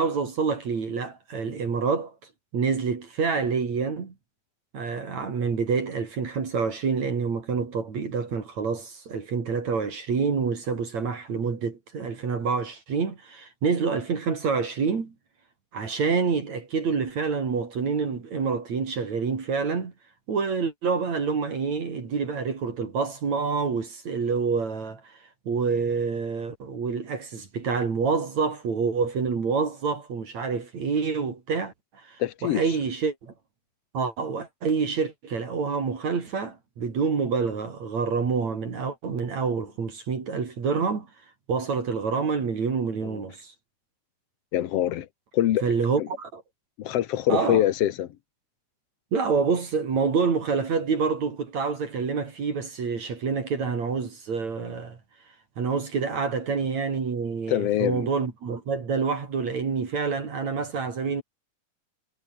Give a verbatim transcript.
عاوز اوصلك ليه؟ لا، الامارات نزلت فعليا آه، من بداية ألفين وخمسة وعشرين، لأن هما كانوا التطبيق ده كان خلاص ألفين وتلاتة وعشرين وسابوا سماح لمدة ألفين وأربعة وعشرين. نزلوا ألفين وخمسة وعشرين عشان يتأكدوا اللي فعلا المواطنين الإماراتيين شغالين فعلا، واللي هو بقى اللي هم إيه، اديلي بقى ريكورد البصمة والس- اللي هو و... والأكسس بتاع الموظف، وهو فين الموظف ومش عارف إيه وبتاع. تفتيش. وأي شيء اه واي شركه لقوها مخالفه بدون مبالغه غرموها من أو من اول خمسمائة الف درهم، وصلت الغرامه لمليون ومليون ونص. يا نهار، كل فاللي هو مخالفة خرافية اه أساسا. لا، هو بص، موضوع المخالفات دي برضو كنت عاوز اكلمك فيه، بس شكلنا كده هنعوز آه، هنعوز كده قعدة تانية يعني في تمام. موضوع المخالفات ده لوحده، لاني فعلا انا مثلا على سبيل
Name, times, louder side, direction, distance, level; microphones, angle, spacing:
voice 1, 0.0-2.1 2.5-4.1 4.7-15.1 15.7-19.9 20.3-25.2 25.5-33.3 33.9-41.1 41.5-43.5 45.6-46.4 47.3-47.6 49.1-55.0 55.6-61.2, right 5 dB, 55° right, 4.7 m, -27 dB
voice 2, 32.2-32.8 40.7-40.8 43.0-43.3 44.5-45.1 45.3-45.6 46.0-46.1 46.8-48.1 57.5-58.1, left 12 dB, 65° left, 1.7 m, -25 dB
omnidirectional pair, 3.8 m